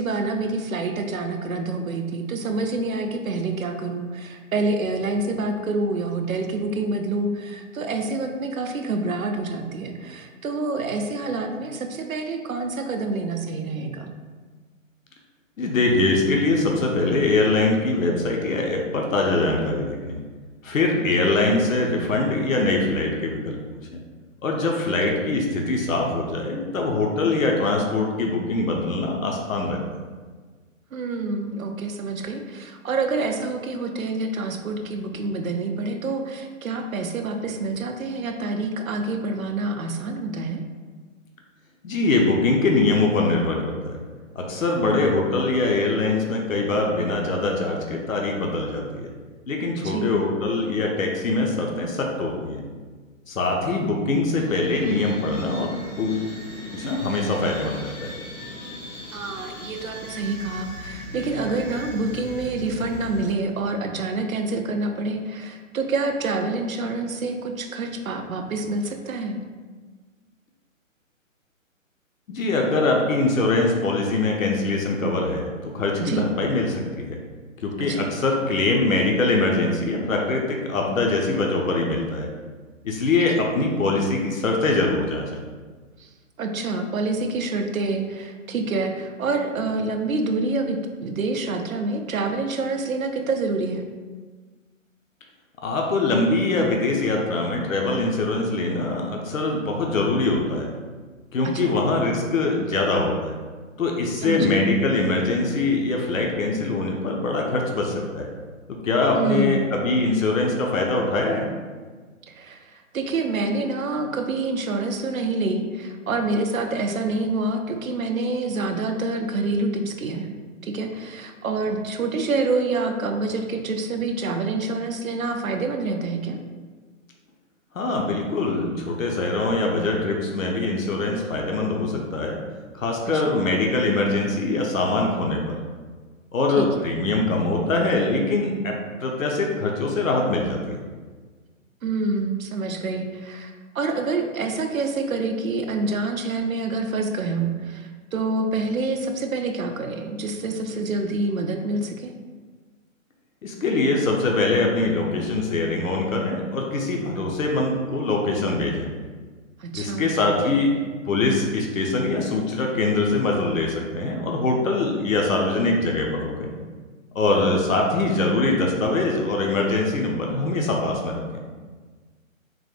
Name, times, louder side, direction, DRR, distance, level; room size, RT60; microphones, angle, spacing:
voice 1, 0.0-14.1 30.9-40.6 44.8-45.1 49.8-50.1 59.1-69.4 76.0-76.3 77.8-78.1 83.3-83.4 86.0-86.1 86.4-93.8 101.4-101.7 104.2-104.6 109.1-109.6 112.3-112.6 112.9-120.4 120.6-126.4 133.1-133.2 136.6-136.7 141.8-152.1 159.6-160.1 167.3-167.6, right 3 dB, 80° right, 5 dB, 0.5 m, -27 dB
voice 2, 15.6-20.2 20.6-23.6 23.9-24.0 24.4-29.8 41.8-44.0 44.4-49.1 49.5-52.6 53.3-55.7 56.0-56.3 56.7-58.1 72.3-77.2 77.6-82.3 82.8-85.4 95.6-100.7 101.3-103.4 103.8-108.3 108.8-111.5 127.7-132.4 132.7-135.6 136.3-140.8 153.4-158.9 159.7-160.7 161.0-166.5 167.1-171.2, left 2 dB, 75° left, 1 dB, 0.6 m, -23 dB
sound 1, 54.3-63.3, left 1 dB, 30° left, 0.5 m, -38 dB
3.8 x 2.1 x 3.0 m, 1.4 s
figure-of-eight pair, 135°, 41 cm